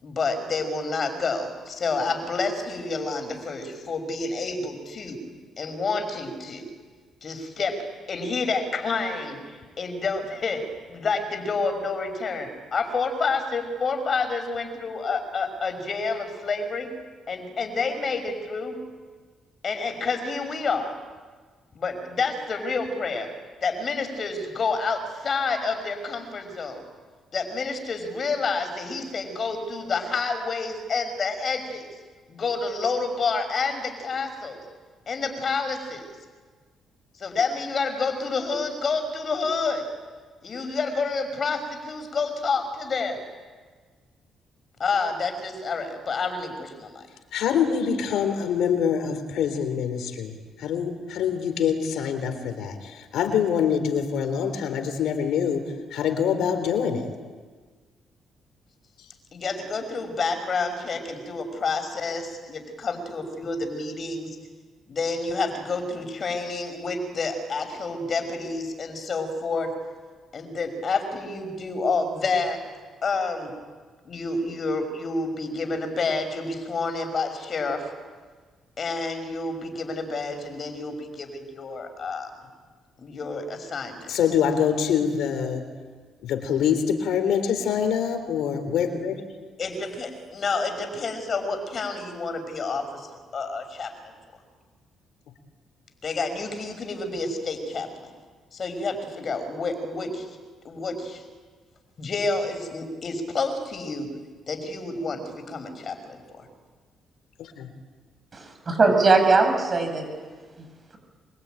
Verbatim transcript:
but they will not go. So I bless you, Yolanda, for, for being able to and wanting to, to step and hear that clang and don't hit, like the door of no return. Our forefathers, forefathers went through a, a, a jail of slavery, and, and they made it through, and because here we are. But that's the real prayer, that ministers go outside of their comfort zone, that ministers realize that he said go through the highways and the hedges, go to Lodabar and the castles and the palaces. So that means you gotta go through the hood, go through the hood. You gotta go to the prostitutes, go talk to them. Ah, uh, that's just, all right, but I relinquish my mind. How do we become a member of prison ministry? How do, how do you get signed up for that? I've been wanting to do it for a long time. I just never knew how to go about doing it. You have to go through a background check and through a process. You have to come to a few of the meetings. Then you have to go through training with the actual deputies and so forth. And then after you do all that, um, you you you will be given a badge. You'll be sworn in by the sheriff, and you'll be given a badge, and then you'll be given your uh, your assignment. So do I go to the the police department to sign up, or where? It depends. No, it depends on what county you want to be an officer, uh, a chaplain for. They got you can you can even be a state chaplain. So you have to figure out which which, which jail is is close to you that you would want to become a chaplain for. Okay. So Jackie, I would say that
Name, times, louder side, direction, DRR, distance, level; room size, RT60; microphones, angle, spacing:
voice 1, 0.0-5.2 5.6-6.7 7.2-16.9 17.3-18.8 19.6-20.9 21.7-23.3 23.6-26.8 27.3-31.9 32.3-34.6 35.1-36.1 37.2-39.9 40.4-43.2 44.8-47.0 59.3-64.4 64.9-69.7 70.3-72.6 73.0-73.5 74.0-77.9 78.8-82.5 83.0-84.1 89.6-94.1 96.0-98.1 98.5-100.3 100.6-101.2 102.0-104.1 104.5-106.4, left 4 dB, 45° left, 7 dB, 5.5 m, -29 dB
voice 2, 47.3-57.1 84.1-85.7 86.2-89.2 107.4-107.7, left 7 dB, 80° left, 8 dB, 3.5 m, -25 dB
voice 3, 108.3-110.1 110.6-110.7, right 3 dB, 35° right, 5 dB, 7.8 m, -20 dB
26.0 x 24.0 x 9.1 m, 1.5 s
cardioid pair, 90°, 0 cm